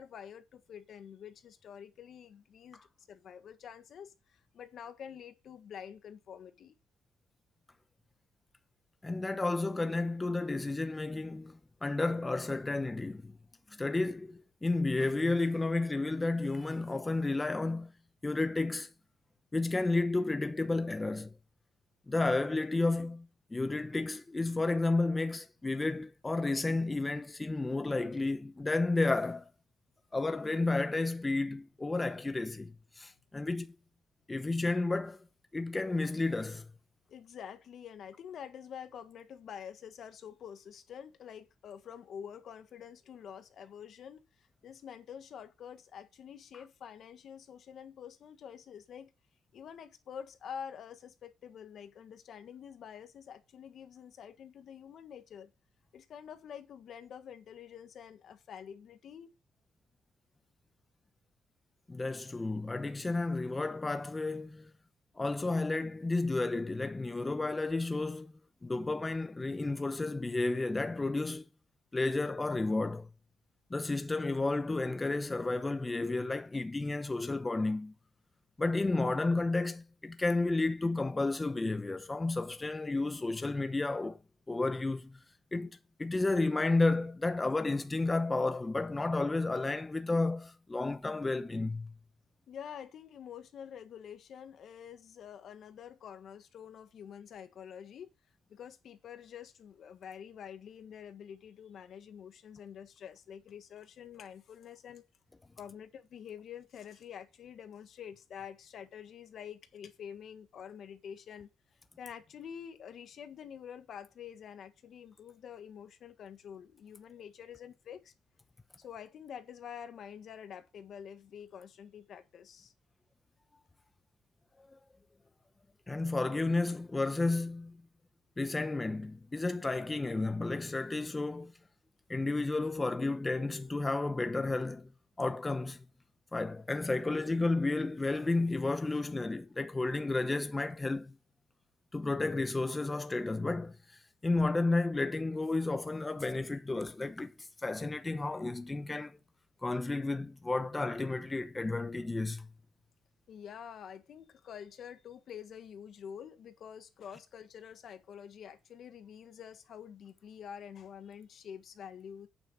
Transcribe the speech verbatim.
wired to fit in, which historically increased survival chances, but now can lead to blind conformity. And that also connect to the decision making under uncertainty. Studies in behavioral economics reveal that humans often rely on heuristics, which can lead to predictable errors. The availability of heuristics is, for example, makes vivid or recent events seem more likely than they are. Our brain prioritizes speed over accuracy, and which efficient, but it can mislead us. Exactly, and I think that is why cognitive biases are so persistent, like uh, from overconfidence to loss aversion. These mental shortcuts actually shape financial, social, and personal choices. Like, even experts are uh, susceptible. Like, understanding these biases actually gives insight into the human nature. It's kind of like a blend of intelligence and uh, fallibility. That's true. Addiction and reward pathway also highlight this duality. Like neurobiology shows dopamine reinforces behavior that produce pleasure or reward. The system evolved to encourage survival behavior like eating and social bonding. But in modern context, it can be lead to compulsive behavior from substance use, social media o- overuse. It it is a reminder that our instincts are powerful but not always aligned with a long-term well-being. Yeah, I think emotional regulation is uh, another cornerstone of human psychology because people just v- vary widely in their ability to manage emotions under stress. Like research in mindfulness and cognitive behavioral therapy actually demonstrates that strategies like reframing or meditation can actually reshape the neural pathways and actually improve the emotional control. Human nature isn't fixed, so I think that is why our minds are adaptable if we constantly practice. And forgiveness versus resentment is a striking example. Like studies show individual who forgive tends to have a better health outcomes Fi- and psychological well- well-being evolutionary. Like holding grudges might help to protect resources or status, but in modern life, letting go is often a benefit to us. Like it's fascinating how instinct can conflict with what the ultimately advantage is. Yeah, I think culture too plays a huge role because cross cultural psychology actually reveals us how deeply our environment shapes values.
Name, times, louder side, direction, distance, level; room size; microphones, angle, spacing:
voice 1, 0.0-6.7 37.1-49.1 49.5-55.5 55.9-59.3 92.5-98.1 98.5-105.0 105.6-111.5 112.0-118.1 118.8-122.7 153.3-162.3, left 8 dB, 65° left, 1.6 m, -47 dB
voice 2, 9.0-13.3 13.7-17.9 18.2-18.9 19.5-21.3 22.1-29.5 30.1-33.7 34.3-35.2 35.5-36.6 61.9-64.7 65.2-68.3 68.6-71.4 71.9-73.1 73.7-77.9 78.6-84.2 84.5-85.2 85.5-85.7 86.0-91.9 124.7-124.8 125.9-127.8 128.4-131.5 132.1-134.9 135.2-135.9 136.3-141.2 141.9-149.2 149.6-152.5, left 2 dB, 20° left, 0.9 m, -32 dB
9.0 x 7.0 x 6.6 m
cardioid pair, 90°, 0 cm